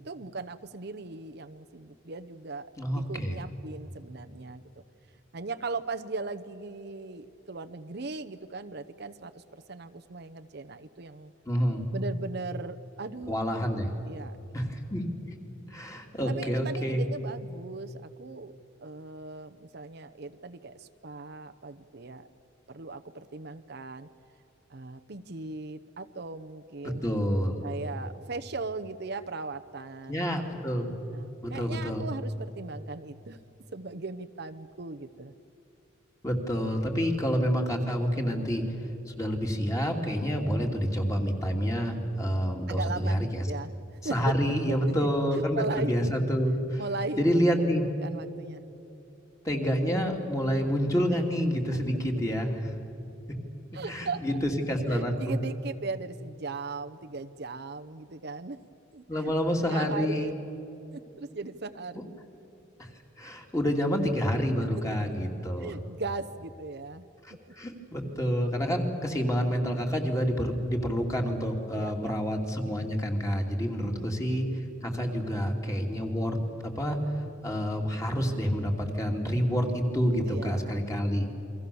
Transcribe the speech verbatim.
itu bukan aku sendiri yang sibuk, dia juga ikut okay. nyiapin sebenarnya gitu. Hanya kalau pas dia lagi ke luar negeri gitu kan, berarti kan seratus persen aku semua yang ngerjain. Nah itu yang mm-hmm. benar-benar aduh kewalahan ya. Iya. Tapi okay, itu okay. tadi idenya bagus. Aku uh, misalnya ya itu tadi kayak spa apa gitu ya, perlu aku pertimbangkan. Uh, pijit atau mungkin betul. Kayak facial gitu ya, perawatan. Ya betul, betul kayaknya betul. Aku harus pertimbangkan itu sebagai me time-ku gitu. Betul. Tapi kalau memang kakak mungkin nanti sudah lebih siap, kayaknya boleh tuh dicoba me time-nya um, gak usah tiga hari kayak ya. Sehari ya betul kan udah terbiasa tuh. Mulai. Jadi lihat nih. Kan waktunya. Teganya mulai muncul nggak nih gitu sedikit ya. Gitu sih kasihan aku. Dikit-dikit ya, dari sejam, tiga jam gitu kan. Lama-lama sehari. Terus jadi sehari. Udah nyaman tiga hari baru kak gitu. Gas gitu ya. Betul, karena kan keseimbangan mental kakak juga diper, diperlukan untuk uh, merawat semuanya kan kak. Jadi menurutku sih kakak juga kayaknya worth apa uh, harus deh mendapatkan reward itu gitu kak sekali-kali.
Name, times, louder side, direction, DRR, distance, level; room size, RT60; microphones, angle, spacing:
voice 1, 0.0-4.6 5.3-11.3 11.9-13.7 14.1-14.4 15.9-18.5 18.8-22.3 22.7-24.1 24.7-30.3 31.1-33.4 33.7-35.3 42.7-44.2 44.7-46.1 46.8-47.4 48.0-48.6 53.7-54.4 54.9-58.6 58.9-59.3 59.6-60.3 60.9-62.0 65.6-67.1 71.7-72.1 73.8-74.2 80.3-80.8, right 3 dB, 60° right, 8 dB, 0.8 m, -38 dB
voice 2, 2.8-3.4 11.5-11.8 13.3-13.9 14.5-15.0 15.3-15.4 15.7-17.0 27.0-27.6 30.1-30.9 31.4-32.1 36.2-38.6 39.1-43.4 44.1-46.8 47.2-47.8 49.4-52.7 53.9-55.4 59.1-60.3 61.9-62.0 62.8-62.9 63.2-65.7 67.2-74.5 74.8-76.4 76.6-77.0 77.4-81.3, equal, 15° left, 2 dB, 2.8 m, -28 dB
29.0 x 23.5 x 7.0 m, 2.9 s
head